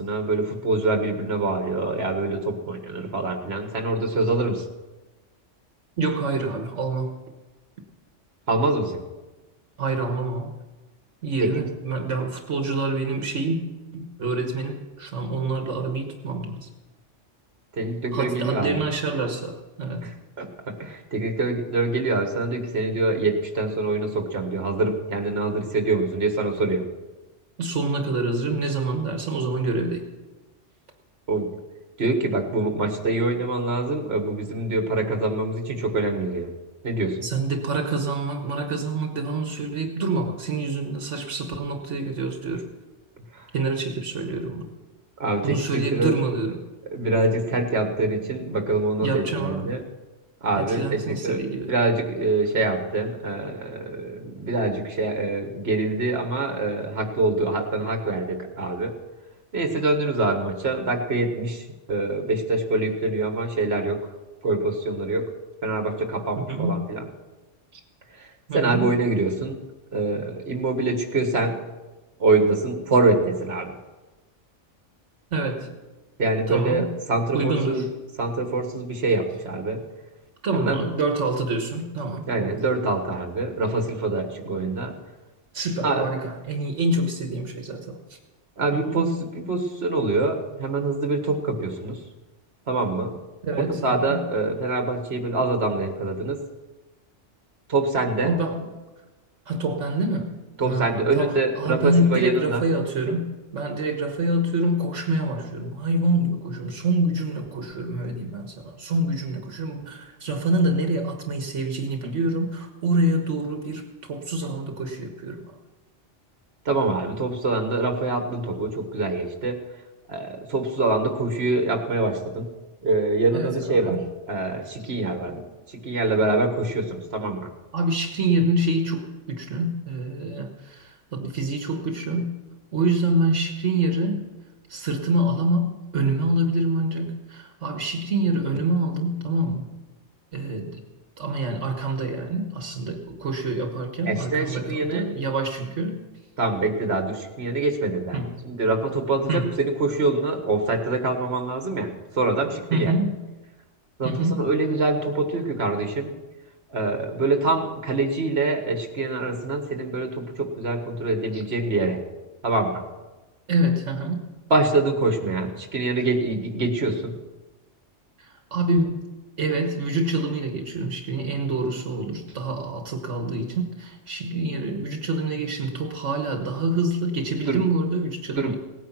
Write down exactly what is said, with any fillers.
Böyle futbolcular birbirine bağırıyor. Ya böyle top mu oynanır falan filan. Sen orada söz alır mısın? Yok, hayır abi, almam. Almaz mısın? Hayır, almam abi. Yerine Peki. ben, ben futbolcular benim şeyim, öğretmenim. Şu an onlarla arabayı tutmam lazım. Teknik direktör Had, geliyor hadlerini abi. aşarlarsa. Evet. Teknik direktör geliyor abi. Sana diyor ki seni diyor yetmişten sonra oyuna sokacağım diyor. Hazır, kendini hazır hissediyor musun diye sana soruyor. Sonuna kadar hazırım. Ne zaman dersen o zaman görevdeyim. O diyor ki bak bu maçta iyi oynaman lazım. E, Bu bizim diyor para kazanmamız için çok önemli diyor. Ne diyorsun? Sen de para kazanmak, para kazanmak devamlı söyleyip durma bak. Senin yüzünden saçma sapan noktaya gidiyoruz diyorum. Kenara çekip söylüyorum bunu. Abi Bunu teknik söyleyip direktörü durma diyorum. birazcık sert yaptığın için bakalım o nasıl Yapacağım abi. etkilendi. Abi Etkilensin teknik direktör istediği gibi. birazcık e, şey yaptı. E, birazcık şey e, gerildi ama e, haklı olduğu haklarına hak verdik abi. Neyse döndünüz abi maça. Dakika yetmiş. E, Beşiktaş golü yükleniyor ama şeyler yok. Gol pozisyonları yok. Fenerbahçe Hı kapanmış hı. falan filan. Hı Sen abi hı. oyuna giriyorsun. E, Immobile çıkıyor, sen oyundasın. Forvet'tesin abi. Evet. Yani böyle Tamam. Uygundur. santraforsuz, santraforsuz bir şey yapmış abi. Tamam Hemen abi. dört altı diyorsun. Tamam. yani dört altı abi. Rafa Silva da çık oyunda. Süper, Abi, harika. En iyi, en çok istediğim şey zaten. abi bir, pozisyon, bir pozisyon oluyor. Hemen hızlı bir top kapıyorsunuz. Tamam mı? Orta Evet. sahada e, Fenerbahçe'yi böyle az adamla yakaladınız. Top Ama sende. ben... Ha, top bende mi? Top Ha, sende. tamam. Önünde Abi Rafa ben Silva direkt yanında. Rafa'ya atıyorum. Ben direkt Rafa'ya atıyorum. Koşmaya başlıyorum. Hayvan gibi koşuyorum. Son gücümle koşuyorum, öyle diyeyim ben sana. Son gücümle koşuyorum. Rafa'nın da nereye atmayı seveceğini biliyorum. Oraya doğru bir topsuz alanda koşu yapıyorum abi. Tamam abi. Topsuz alanda Rafa'ya attın topu. Çok güzel geçti. E, topsuz alanda koşuyu yapmaya başladın. E, yanında da Evet şey abi. var. E, Skriniar var. Skriniar'la beraber koşuyorsunuz. Tamam mı? Abi Skriniar'ın şeyi çok güçlü. Ee, fiziği çok güçlü. O yüzden ben Skriniar'ı sırtıma alamam. Önüme alabilirim ancak. Abi Skriniar'ı önüme aldım, tamam mı? Ee, ama yani arkamda, yani aslında koşuyor yaparken Eskiden arkamda kaldı. Skriniar'ı Yavaş çünkü. tamam bekle, daha dur, Skriniar'ı geçmedin Hı. daha. Şimdi Rafa topu Hı. atacak, bu senin koşu yoluna offside'da da kalmaman lazım ya. Sonradan Hı Skriniar. hı. Hı Rafa hı. sana öyle güzel bir top atıyor ki kardeşim. Ee, böyle tam kaleciyle e, Skriniar arasından senin böyle topu çok güzel kontrol edebileceğin bir yere. Tamam mı? Evet. Hı hı. Başladın koşmaya. Skriniar'ı ge- geçiyorsun. Abi evet, vücut çalımıyla geçiyorum. Skriniar en doğrusu olur. Daha atıl kaldığı için. Skriniar'ı vücut çalımıyla geçtim. Top hala daha hızlı. Dur, Geçebildim bu arada vücut dur. çalımıyla.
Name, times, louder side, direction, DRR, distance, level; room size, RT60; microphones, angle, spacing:
voice 1, 0.0-4.7 8.5-9.0 11.4-11.6 17.7-18.9 20.0-26.9 31.3-31.5 32.0-36.5 36.8-37.3 43.3-43.5 45.2-46.2 46.9-49.8 50.4-51.4 51.7-58.9 59.5-64.0 64.4-65.3 65.6-67.0 68.2-68.3 68.5-69.6 69.9-71.6 72.2-73.7 76.2-77.8 78.2-79.8 80.5-80.8 82.3-84.9 85.8-86.1 88.6-92.0 92.7-93.2 93.5-96.4 97.7-98.3 100.6-102.6 116.7-119.6 120.1-122.5 122.8-124.0 124.3-125.3 125.7-127.5 144.0-145.2 146.4-148.2 148.4-152.9 154.0-156.1 156.7-162.0 162.4-162.9 164.5-167.2 177.5-177.6 178.4-178.6, right 3 dB, 55° right, 5 dB, 1.8 m, -25 dB
voice 2, 6.0-7.2 9.8-10.5 11.2-13.6 13.9-16.7 18.1-20.0 27.6-30.1 37.2-42.6 43.5-44.7 45.4-46.6 49.0-49.8 50.6-51.7 66.4-66.8 67.7-67.8 68.5-68.9 75.3-75.7 76.5-76.9 77.3-77.9 80.4-82.6 85.5-88.2 88.7-89.2 93.4-94.2 98.2-98.7 99.5-100.4 100.6-115.6 123.3-124.0 125.3-125.4 127.7-132.3 132.7-134.3 134.7-139.7 140.3-140.8 141.2-146.0 148.1-148.3 149.3-149.5 152.7-153.1 154.0-154.5 163.5-164.2 168.2-168.9 169.4-178.6, right 2 dB, 80° right, 4 dB, 1.6 m, -26 dB
17.5 x 9.5 x 6.0 m, 1.1 s
omnidirectional pair, 1.2 m